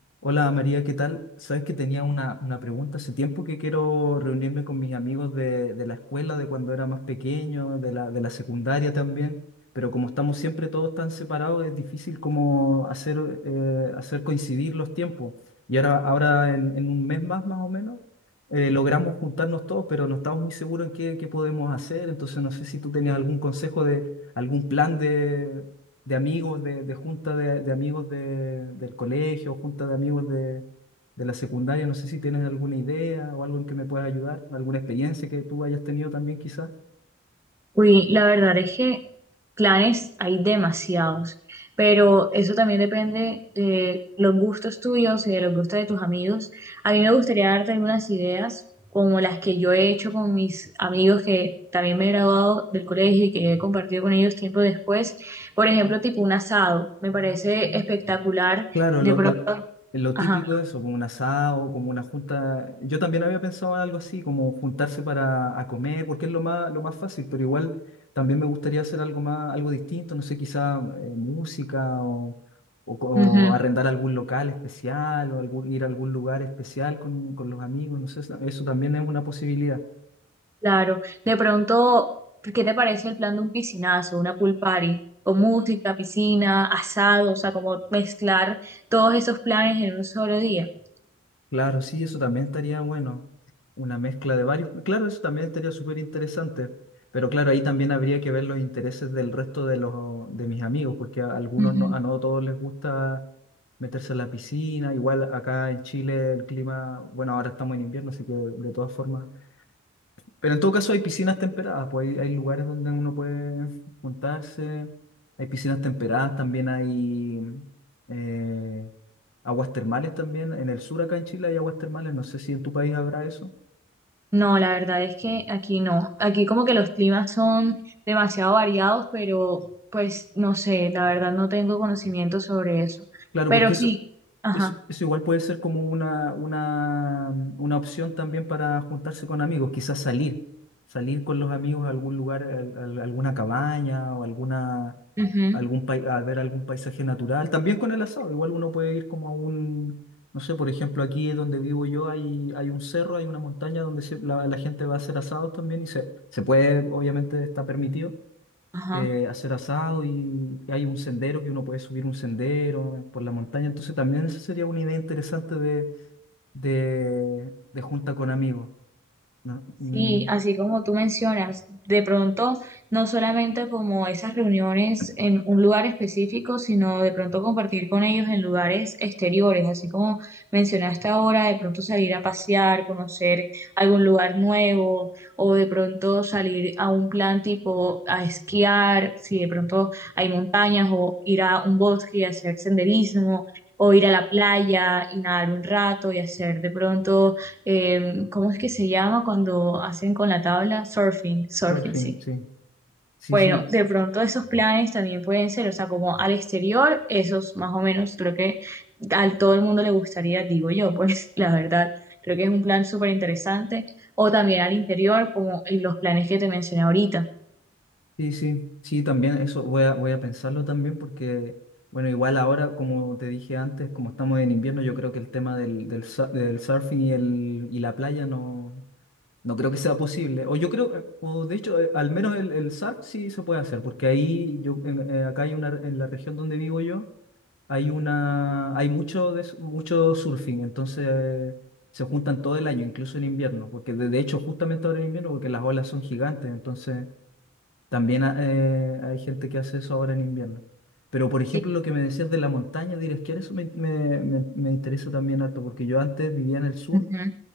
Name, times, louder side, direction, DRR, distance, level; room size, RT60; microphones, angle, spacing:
voice 1, 0.2-9.3 9.7-15.3 15.7-18.0 18.5-24.1 24.4-25.6 26.1-30.6 31.2-36.7 58.7-59.4 59.9-67.7 68.2-72.3 72.9-79.8 91.5-93.3 93.8-96.7 97.1-103.2 103.8-109.3 110.4-113.8 114.0-114.9 115.4-117.6 118.1-118.9 119.4-123.5 133.3-133.9 134.5-140.4 140.9-144.9 145.5-150.0 150.3-156.1 156.3-158.1 158.9-165.9 166.5-168.7 169.4-170.3 175.0-175.1 201.7-202.4 203.2-203.6 218.2-221.5 221.9-228.8 229.4-237.0 237.7-241.6 241.9-247.1 247.9-250.6 251.1-257.0, left 2 dB, 85° left, 7 dB, 1.5 m, -26 dB
voice 2, 37.8-39.0 39.6-48.6 48.9-58.7 59.0-59.6 60.2-60.4 73.2-73.5 80.6-82.1 82.4-85.0 85.3-90.7 101.6-101.9 124.3-129.7 129.9-133.0 133.5-134.0 134.4-134.7 145.2-145.6 158.7-159.1 169.9-193.4 193.8-202.1 203.3-211.9 212.3-213.9 214.2-217.3 256.9-257.4, right 1 dB, 15° right, 10 dB, 0.7 m, -22 dB
19.0 x 12.5 x 3.7 m, 0.76 s
head